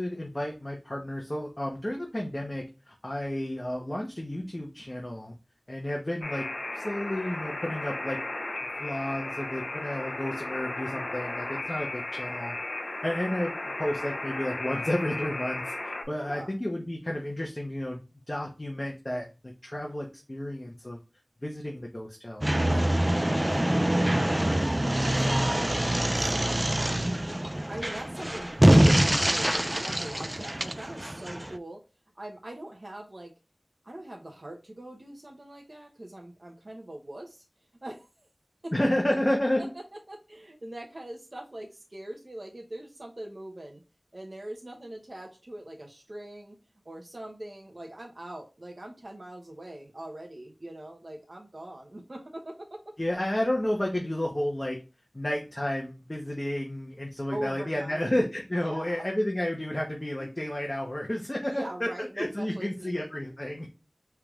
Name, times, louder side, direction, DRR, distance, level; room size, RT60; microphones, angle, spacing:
voice 1, 0.0-5.4 5.7-6.4 6.7-8.2 8.8-12.6 13.0-13.5 13.8-18.0 18.3-21.0 21.4-22.5 38.7-39.6 53.0-54.8 55.1-61.6 62.2-63.7, left 1 dB, 35° left, 0 dB, 1.0 m, -31 dB
Alarm, 6.2-16.0, left 2 dB, 75° left, 0.6 m, -35 dB
voice 2, 16.1-16.5 23.2-24.6 24.9-27.2 27.7-31.8 32.1-33.3 33.8-37.4 37.8-38.3 40.1-43.8 44.1-46.6 46.8-52.8 57.3-58.3 58.6-59.0 61.4-63.1, right 1 dB, 60° right, -1 dB, 0.8 m, -42 dB
sound 1, 22.4-31.6, right 1 dB, 25° right, 0.3 m, -24 dB
4.6 x 3.4 x 2.4 m, 0.30 s
wide cardioid pair, 50°, 0 cm